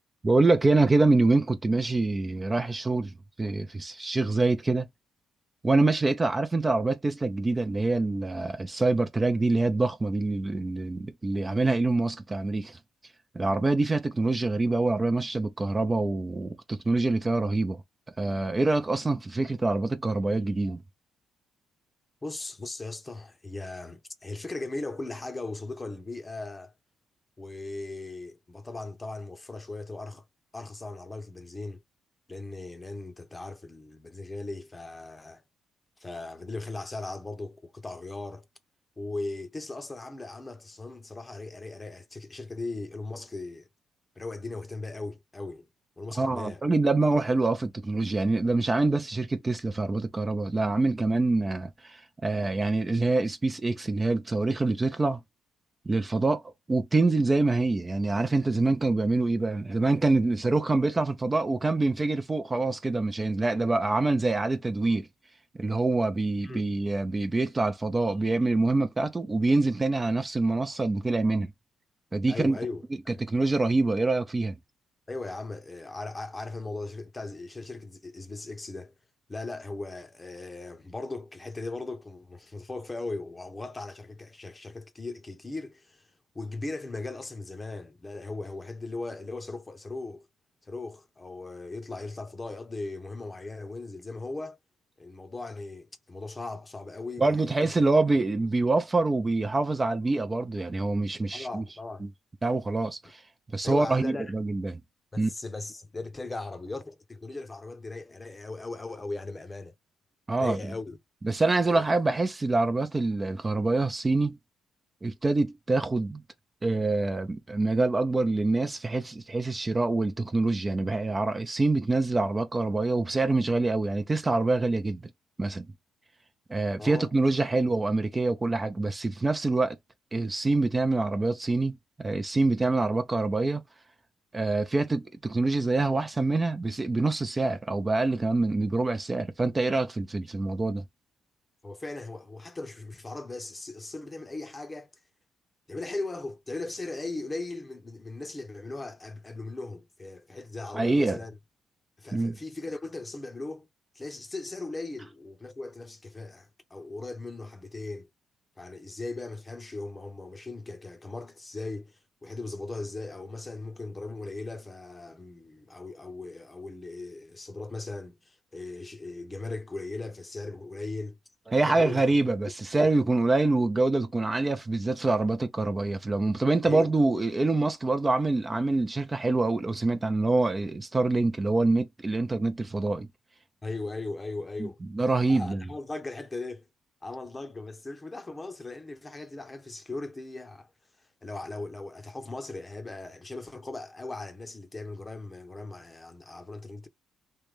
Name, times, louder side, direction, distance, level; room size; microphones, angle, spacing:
voice 1, 0.2-4.9 5.6-12.8 13.3-17.8 18.2-20.8 46.1-55.2 55.9-65.1 65.5-71.5 72.1-72.6 73.2-74.5 97.2-101.6 102.0-102.1 102.4-103.2 103.5-104.8 105.2-105.3 110.3-110.7 111.2-114.4 115.0-116.2 116.6-125.1 125.4-125.7 126.5-129.8 130.1-133.6 134.3-140.8 150.7-151.2 152.1-152.4 171.5-183.1 184.6-185.6, right 3 dB, 25° right, 0.5 m, -25 dB
voice 2, 22.2-26.7 27.4-30.2 30.5-31.8 32.3-35.4 36.0-38.4 39.0-43.7 44.2-45.7 46.0-46.6 66.4-66.7 72.3-73.2 75.1-78.9 79.3-86.0 86.3-90.3 90.7-94.6 95.0-97.3 101.3-102.1 103.6-104.3 105.1-109.7 110.4-111.0 111.6-111.8 126.8-127.1 141.6-144.9 145.7-151.3 152.0-153.7 153.9-158.1 158.6-171.2 171.6-172.0 172.8-172.9 176.6-176.9 183.6-184.8 185.3-186.6 187.0-190.7 191.2-196.9, left 2 dB, 20° left, 0.8 m, -38 dB
3.3 x 2.8 x 3.3 m
cardioid pair, 90°, 0 cm